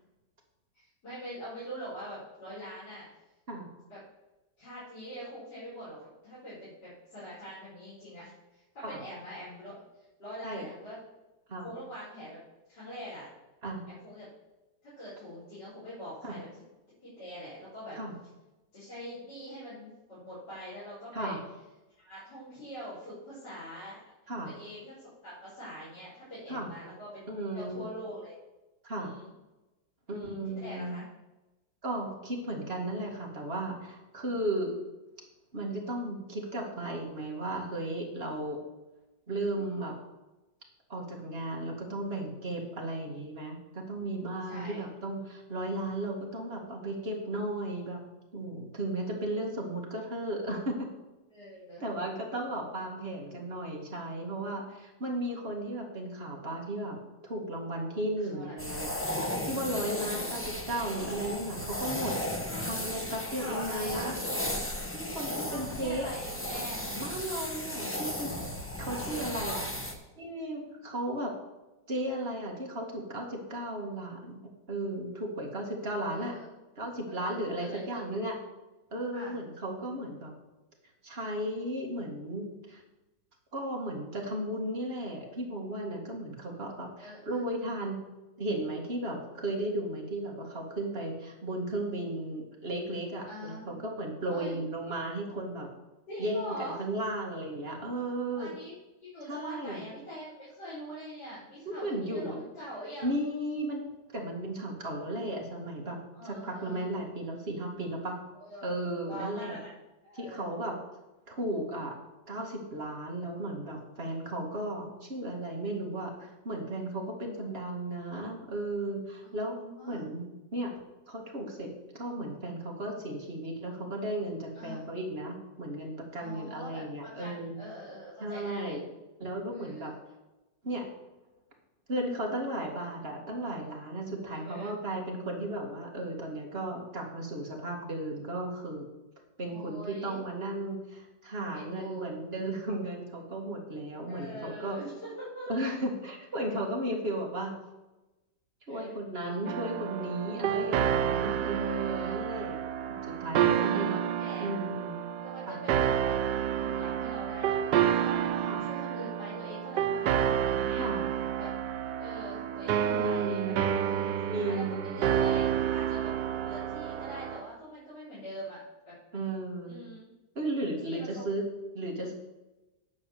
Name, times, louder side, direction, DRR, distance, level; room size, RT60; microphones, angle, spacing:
voice 1, 0.7-3.1 3.9-4.0 4.6-6.0 6.2-9.7 10.2-11.0 11.6-12.4 12.7-13.3 13.9-14.3 14.8-16.5 17.0-18.0 18.7-21.4 22.0-24.0 24.3-27.2 27.5-28.4 28.9-29.3 30.1-31.1 44.5-44.8 51.3-51.8 58.2-58.8 59.9-60.3 62.4-62.7 63.3-64.2 65.0-66.8 68.8-69.7 76.1-76.4 77.1-78.1 79.1-79.3 87.0-87.4 93.2-93.8 94.3-94.6 96.1-96.8 98.4-103.1 106.1-106.8 108.3-108.7 109.1-109.7 110.0-110.5 119.2-120.1 124.5-124.8 126.2-126.8 127.2-128.8 129.5-129.9 134.3-134.7 139.5-140.2 141.5-142.1 144.1-145.6 148.7-149.0 151.4-152.2 153.4-154.5 155.2-156.3 156.6-160.2 160.5-160.8 161.3-161.5 162.0-163.5 164.3-166.1 166.4-168.9 169.6-170.0 170.8-171.2, equal, 80° left, -12 dB, 5.1 m, -43 dB
voice 2, 27.3-27.8 28.8-29.1 30.1-31.0 31.8-34.7 35.5-38.6 39.3-39.9 40.9-48.0 48.3-50.9 51.8-57.0 57.2-58.9 59.4-62.1 62.6-64.1 64.9-66.1 67.0-68.4 68.8-69.6 70.2-71.3 71.9-76.3 76.8-78.3 78.9-80.3 81.0-82.8 83.5-88.0 88.4-95.7 96.2-98.5 99.3-99.8 101.7-102.4 103.0-103.8 104.1-106.0 106.2-108.2 108.6-109.6 110.1-110.7 111.3-112.0 112.3-119.6 119.9-120.3 120.5-120.7 121.1-127.6 128.2-128.8 129.2-129.9 130.6-130.9 131.9-138.9 139.4-144.8 145.5-147.5 148.7-152.6 153.0-154.0 154.4-155.0 155.5-155.6 158.5-158.7 160.8-161.1 162.9-163.6 164.3-164.9 169.1-169.7 170.4-171.4 171.7-172.1, right 1 dB, 35° right, 0 dB, 2.2 m, -35 dB
sound 1, 58.6-69.9, left 1 dB, 10° left, 1.0 m, -35 dB
sound 2, 149.5-167.4, right 10 dB, 85° right, 1.3 m, -29 dB
9.5 x 6.0 x 7.1 m, 1.0 s
omnidirectional pair, 1.9 m